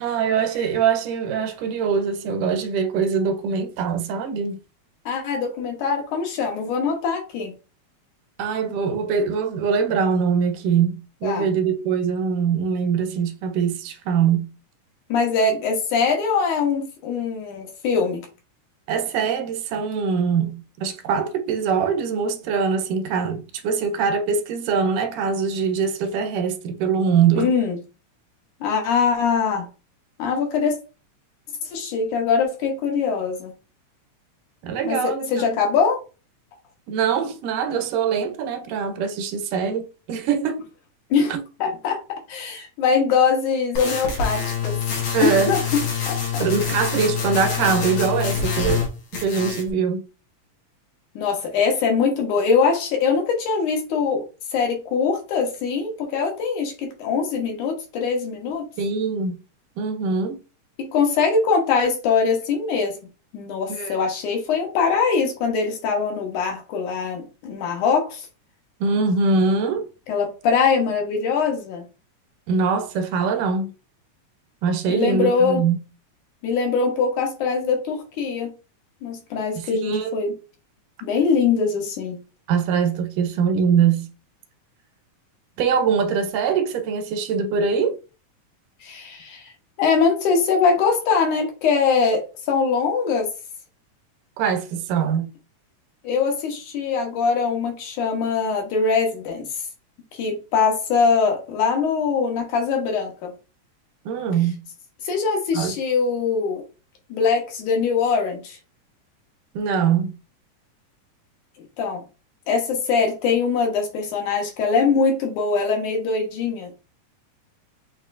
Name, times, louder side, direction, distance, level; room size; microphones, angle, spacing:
voice 1, 0.0-4.6 8.4-14.5 18.9-27.5 34.6-35.6 36.9-40.6 41.3-41.4 45.1-45.5 46.4-48.9 49.1-50.1 58.8-59.4 59.8-60.4 63.7-64.0 68.8-69.9 72.5-73.7 74.6-75.8 79.6-80.1 82.5-84.1 85.6-88.0 94.4-95.3 104.1-104.6 105.5-105.7 109.5-110.1, right 6 dB, 80° right, 2.2 m, -23 dB
voice 2, 5.1-7.5 11.2-11.5 15.1-18.3 27.3-27.8 28.6-29.7 30.2-30.7 31.7-33.5 34.8-36.0 41.1-41.3 41.6-42.0 42.3-44.8 45.2-45.6 46.1-46.4 51.2-54.3 54.5-58.6 60.8-63.0 63.3-68.3 70.1-71.8 74.9-75.6 76.4-78.5 79.0-80.3 81.0-82.2 88.8-89.5 89.8-93.3 96.0-99.4 100.1-103.3 105.0-106.6 107.1-108.6 111.8-112.0 112.5-116.7, left 5 dB, 70° left, 2.3 m, -22 dB
sound 1, 43.8-48.9 49.1-49.7, left 6 dB, 90° left, 3.1 m, -26 dB
6.5 x 3.0 x 2.5 m
omnidirectional pair, 3.7 m